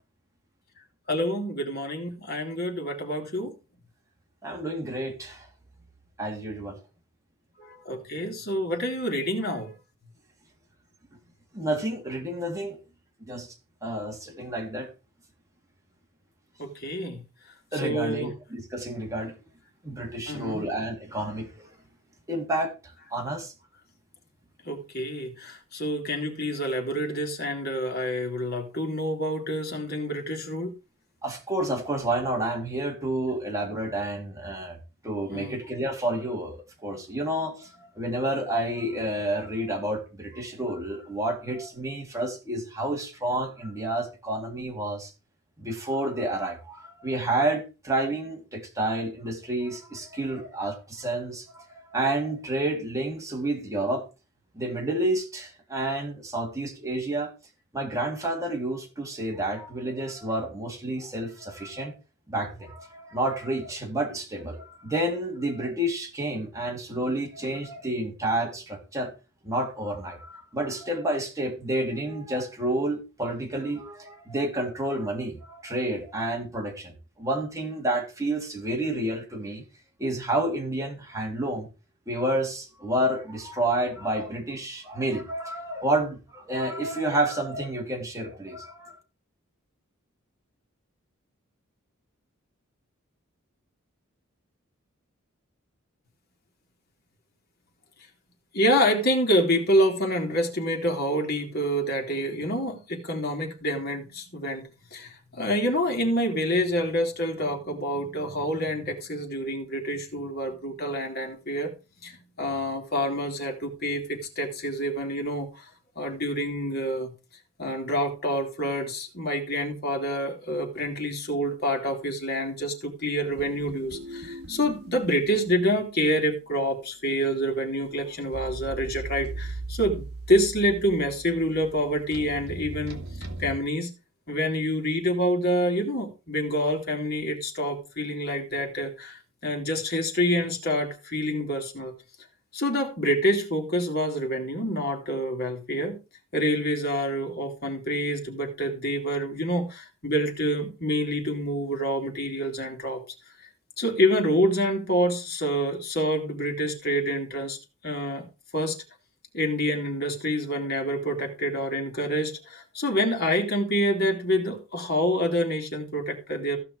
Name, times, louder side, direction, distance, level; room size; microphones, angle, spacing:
voice 1, 1.1-3.6 7.6-9.7 16.6-17.2 17.8-18.3 20.3-20.6 24.6-30.7 35.3-35.5 98.5-111.7 112.0-115.7 116.0-117.1 117.6-133.0 133.4-133.9 134.3-141.9 142.5-146.0 146.3-153.0 153.8-157.6 157.8-158.3 158.5-158.8 159.3-166.6, equal, 50° left, 3.2 m, -27 dB
voice 2, 4.4-5.5 6.2-6.8 11.5-12.8 13.3-13.5 13.8-14.9 17.7-19.4 19.8-21.7 22.3-22.7 23.1-23.5 31.2-34.8 35.0-45.1 45.6-54.0 54.5-57.3 57.7-61.9 62.3-69.1 69.4-79.6 80.0-81.7 82.1-89.0, right 1 dB, 15° right, 3.5 m, -30 dB
sound 1, 123.3-125.7 126.0-126.1 128.3-133.6, right 2 dB, 50° right, 2.2 m, -39 dB
15.5 x 5.8 x 4.9 m
head